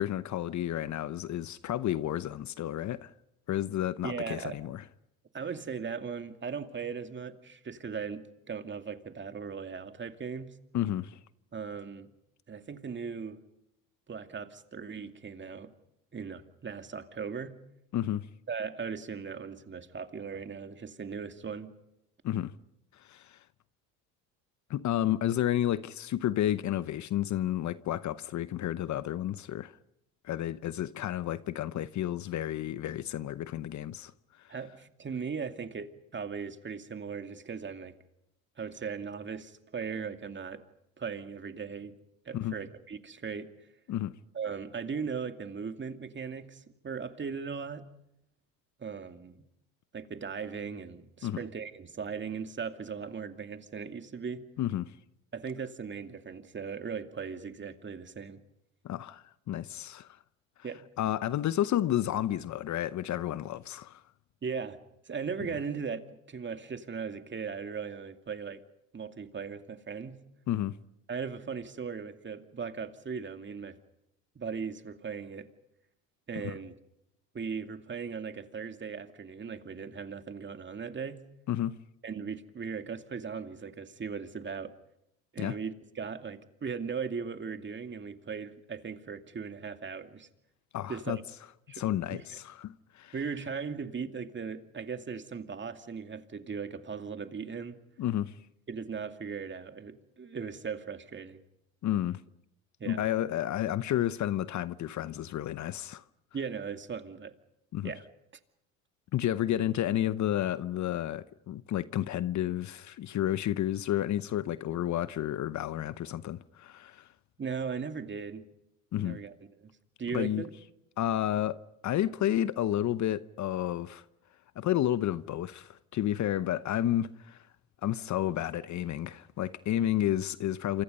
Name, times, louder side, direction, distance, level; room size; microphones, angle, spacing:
voice 1, 0.0-3.1 3.5-4.8 10.7-11.2 17.9-18.3 22.2-22.5 23.1-23.4 24.7-29.7 30.2-34.1 42.3-42.5 43.9-44.1 51.2-51.4 54.6-54.9 58.8-60.1 61.0-64.0 70.5-70.7 76.4-76.5 81.5-81.7 85.4-85.6 90.7-91.2 91.7-93.1 98.0-98.3 101.8-102.2 102.9-106.0 107.7-107.9 109.1-117.1 118.9-119.2 120.1-120.4 121.0-124.0 124.6-127.4 127.8-130.8, left 12 dB, 45° left, 0.9 m, -31 dB
voice 2, 4.0-4.6 5.3-10.5 11.5-12.1 12.5-13.4 14.1-15.7 16.1-17.6 18.5-21.7 34.5-37.9 38.6-40.6 41.0-41.9 42.3-43.5 44.3-47.8 48.8-49.4 49.9-54.5 55.3-58.4 60.6-60.8 64.4-64.8 65.1-68.6 68.9-70.2 71.1-73.8 74.4-75.5 76.3-76.7 77.3-81.2 82.0-84.7 85.3-90.3 90.9-91.2 91.7-92.2 93.1-97.8 98.7-101.4 102.8-103.0 106.3-107.3 107.8-108.0 117.4-118.4 119.0-119.7 120.0-120.5, right 6 dB, 30° right, 2.4 m, -38 dB
28.0 x 26.5 x 5.5 m
hypercardioid pair, 75°, 40 cm